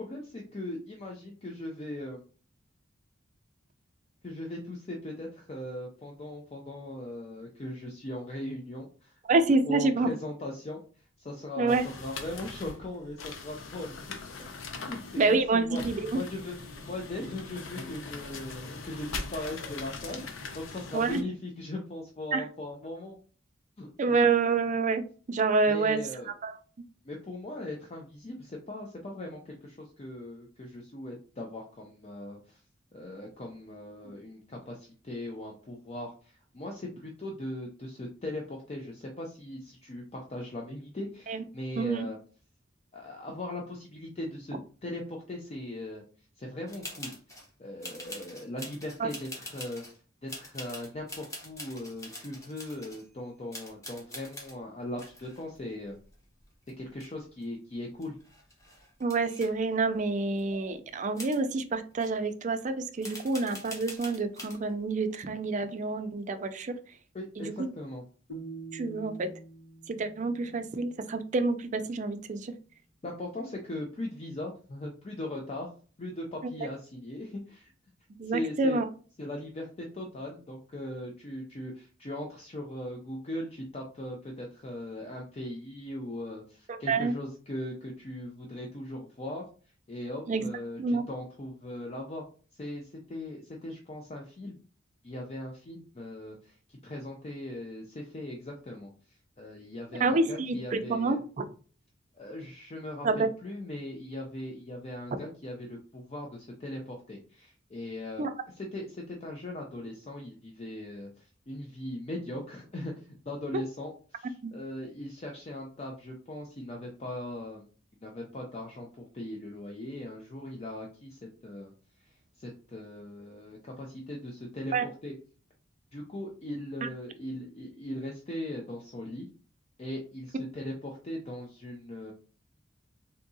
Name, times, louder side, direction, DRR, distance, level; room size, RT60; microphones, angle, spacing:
voice 1, 0.0-2.2 4.2-9.1 9.7-10.8 11.2-14.2 14.9-15.8 16.1-16.5 16.8-20.2 20.5-23.2 23.8-24.1 25.7-26.3 27.0-32.6 32.9-42.2 42.9-46.0 46.4-47.1 47.6-49.8 50.2-56.0 56.8-58.1 67.1-68.0 73.0-75.7 76.0-77.7 78.3-78.8 79.2-89.4 89.9-92.2 92.6-94.6 95.0-98.9 99.4-101.2 102.2-108.3 108.6-111.1 111.5-112.9 113.3-117.6 118.0-121.7 122.4-125.1 125.9-129.3 129.8-132.1, left 1 dB, 35° left, 0 dB, 0.5 m, -39 dB
voice 2, 9.3-10.1 11.6-11.8 15.2-16.2 20.9-21.2 22.3-22.5 24.0-25.0 25.3-26.0 26.4-26.6 41.3-41.4 41.8-42.1 49.0-49.1 59.0-66.7 67.4-67.7 68.7-69.3 69.9-72.5 78.2-78.9 86.9-87.1 90.3-90.5 90.8-91.0 100.0-101.4 103.0-103.3 108.2-108.3 113.5-113.6 114.4-114.5 124.7-124.9 126.8-126.9, right 3 dB, 40° right, 8 dB, 0.4 m, -27 dB
sound 1, 11.7-21.2, left 4 dB, 90° left, 0.6 m, -41 dB
sound 2, 46.7-47.5 47.8-50.0 50.3-53.1 53.5-54.6 55.0-56.4 56.7-57.4 57.7-57.8 58.0-59.5 60.4-60.5 61.2-61.4 62.0-62.1 63.0-64.6, left 1 dB, 15° left, 0.9 m, -44 dB
sound 3, 68.3-71.4, right 3 dB, 70° left, 0.9 m, -46 dB
3.6 x 2.7 x 2.7 m, 0.39 s
head